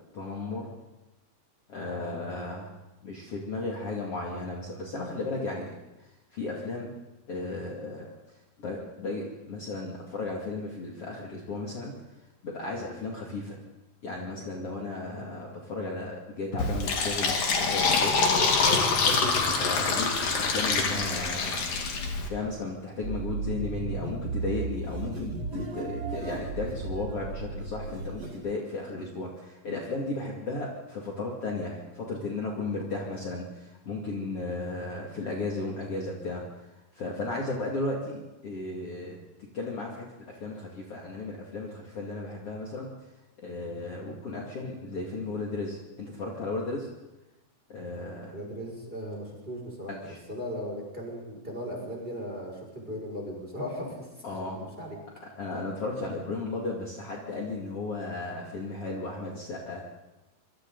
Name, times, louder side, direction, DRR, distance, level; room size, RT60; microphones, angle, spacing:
voice 1, 0.1-0.7 1.7-6.9 7.3-8.1 8.6-11.9 12.4-13.6 14.0-21.7 22.3-36.4 36.9-39.2 39.5-42.9 43.4-46.9 47.7-48.4 49.9-50.2 54.2-54.8 55.2-59.9, left 2 dB, 45° left, -2 dB, 3.1 m, -35 dB
Fill (with liquid), 16.6-22.3, left 4 dB, 70° left, 4.2 m, -25 dB
sound 1, 23.0-28.4, right 4 dB, 30° right, 4.7 m, -35 dB
voice 2, 48.3-54.1 54.4-55.0, equal, 15° right, -2 dB, 6.1 m, -37 dB
26.5 x 24.0 x 4.0 m, 1.0 s
omnidirectional pair, 4.2 m